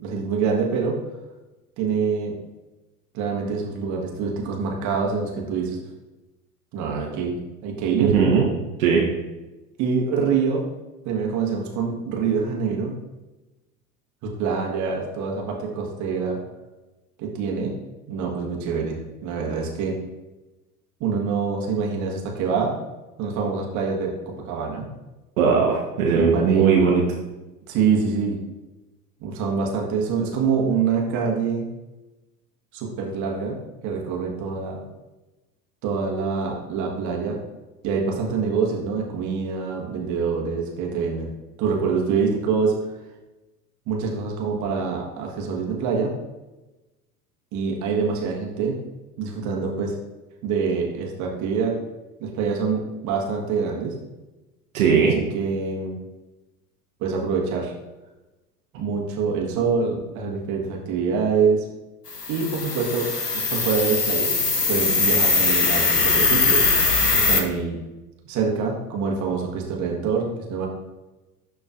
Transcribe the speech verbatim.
no sé, es muy grande, pero tiene claramente sus lugares turísticos marcados en los que tú dices, no, hay que, hay que ir. Ujú, sí. Y Río, primero comencemos con Río de Janeiro, sus playas, toda esa parte costera que tiene, no, pues muy chévere. La verdad es que uno no se imagina eso hasta que va. Son las famosas playas de Copacabana, Wow, ese de es Ipanema. muy bonito. Sí, sí, sí, son bastante. Eso es como una calle súper larga que recorre toda, toda la, la playa y hay bastantes negocios, ¿no? De comida, vendedores que te venden tus recuerdos turísticos, muchas cosas como para accesorios de playa y hay demasiada gente disfrutando pues de esta actividad. Las playas son bastante grandes, así Sí. que puedes aprovechar mucho el sol, las diferentes actividades y por supuesto por fuera de las playas puedes viajar también a otros sitios que están ahí cerca, como el famoso Cristo Redentor, que es una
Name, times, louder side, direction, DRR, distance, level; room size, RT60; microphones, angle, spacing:
voice 1, 0.0-1.0 1.8-2.4 3.1-5.8 6.7-8.1 9.8-10.7 11.0-12.9 14.2-16.4 17.2-17.7 18.1-20.0 21.0-22.7 23.2-24.8 26.1-27.0 27.7-28.4 29.2-31.7 32.7-33.6 33.8-34.8 35.8-37.4 37.8-41.3 41.6-42.8 43.9-46.1 47.5-48.7 49.2-49.9 50.4-51.8 52.2-53.9 55.1-56.0 57.0-57.7 58.7-61.7 62.3-64.3 64.7-66.8 67.1-67.8 68.3-70.7, right 5 dB, 40° right, -1 dB, 1.5 m, -25 dB
voice 2, 8.0-8.5 8.8-9.1 25.4-27.0 54.7-55.2, right 6 dB, 60° right, -2 dB, 1.3 m, -18 dB
sound 1, 62.1-67.4, left 3 dB, 90° left, 0.8 m, -21 dB
11.5 x 3.9 x 2.5 m, 1.1 s
figure-of-eight pair, 75°, 47 cm